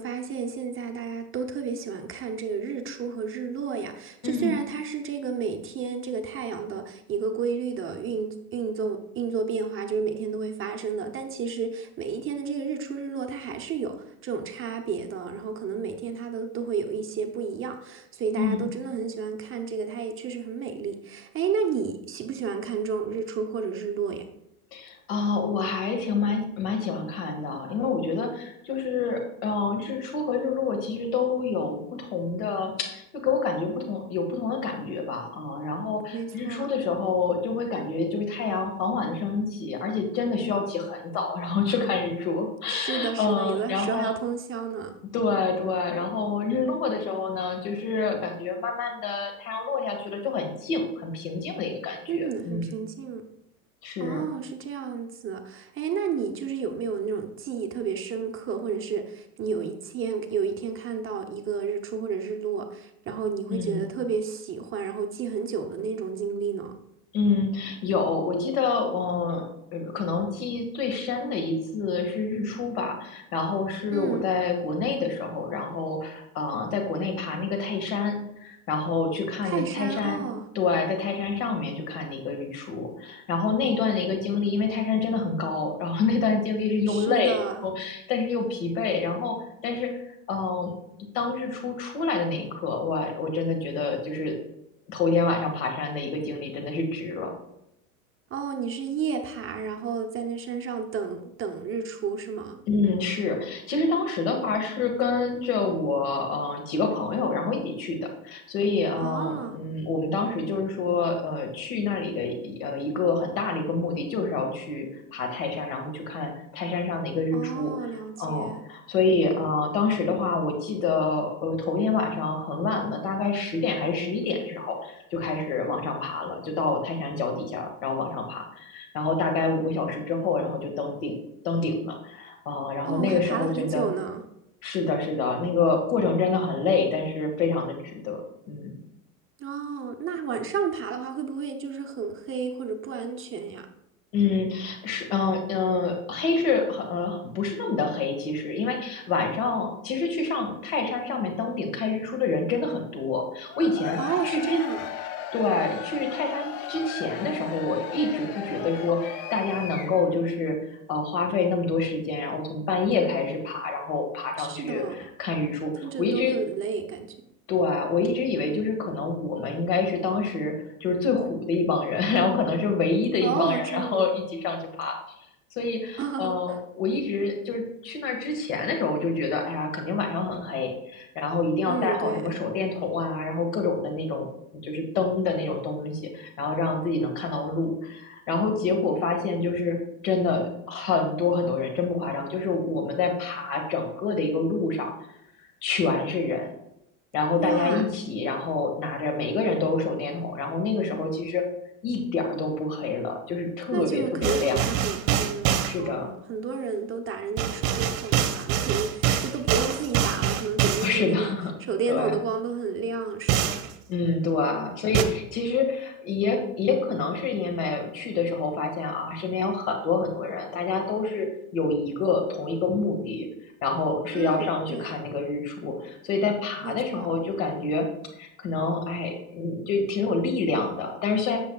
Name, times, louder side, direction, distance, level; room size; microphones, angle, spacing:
voice 1, 0.0-24.2 36.1-36.7 42.7-45.0 52.1-53.2 54.0-66.7 73.9-74.3 79.4-80.5 86.9-87.6 98.3-102.6 109.0-109.6 117.3-118.6 132.8-134.2 139.4-143.7 154.0-154.9 164.4-165.0 165.8-167.1 173.2-174.1 176.0-176.6 181.7-182.2 197.4-197.9 203.7-211.3 211.6-213.7 224.1-224.9 226.6-227.1, right 6 dB, 30° right, 0.9 m, -31 dB
voice 2, 4.2-4.6 18.4-18.7 24.7-44.2 45.1-52.7 53.8-54.3 63.5-63.8 67.1-69.5 69.7-80.2 80.6-87.4 87.6-89.3 89.6-89.9 90.3-90.7 91.1-94.4 94.9-97.3 102.7-114.9 115.1-117.7 118.2-131.2 131.4-133.9 134.6-138.2 138.5-138.8 144.1-154.6 155.3-160.6 160.9-166.4 167.5-175.0 175.5-194.9 195.6-196.5 197.1-201.4 201.8-204.6 205.7-206.1 210.8-211.5 211.9-212.2 213.9-221.3 221.5-223.3 223.6-227.9 228.2-231.4, left 4 dB, 70° left, 2.0 m, -27 dB
Cheering / Crowd, 153.5-160.2, left 10 dB, 45° left, 0.7 m, -36 dB
sound 1, 204.2-205.8 207.4-211.0 213.3-213.7 214.9-215.0, right 9 dB, 55° right, 1.0 m, -25 dB
9.9 x 6.9 x 2.4 m
hypercardioid pair, 105°, 43 cm